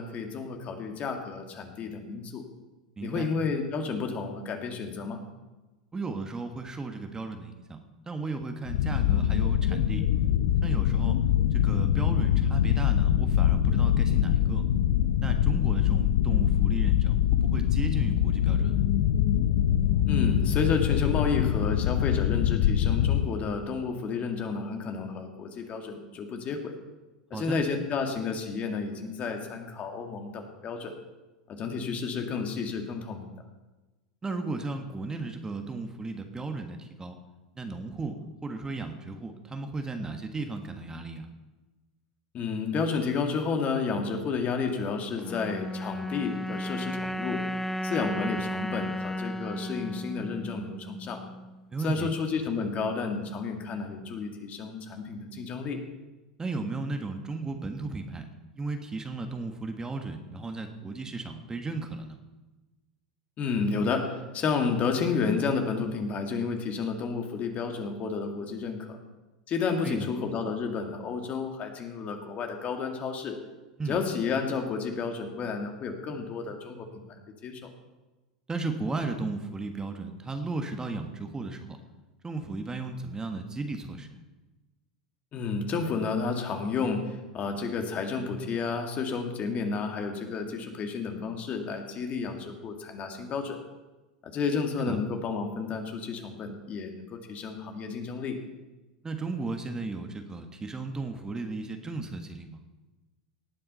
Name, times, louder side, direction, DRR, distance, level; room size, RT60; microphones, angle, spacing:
voice 1, 0.0-2.4 3.0-5.2 20.1-26.8 27.3-31.0 31.5-33.2 42.3-47.4 47.8-51.2 51.8-55.8 63.4-69.0 69.5-73.4 73.9-77.2 77.4-77.6 85.3-93.6 94.2-98.4, left 5 dB, 40° left, 4 dB, 2.2 m, -31 dB
voice 2, 3.0-3.3 5.9-10.0 10.6-11.2 11.5-14.6 15.2-18.8 27.3-27.6 34.2-37.2 37.5-38.2 38.4-41.3 51.7-52.1 56.4-58.2 58.5-62.2 69.8-70.1 73.8-74.0 78.5-81.8 82.2-84.1 94.9-95.0 99.0-102.6, right 3 dB, 15° right, 5 dB, 1.5 m, -35 dB
sound 1, 8.7-23.3, left 10 dB, 70° left, 0.9 m, -24 dB
sound 2, 45.2-51.6, equal, 5° left, 0.6 m, -34 dB
18.5 x 7.7 x 5.6 m, 1.1 s
hypercardioid pair, 95°, 4 cm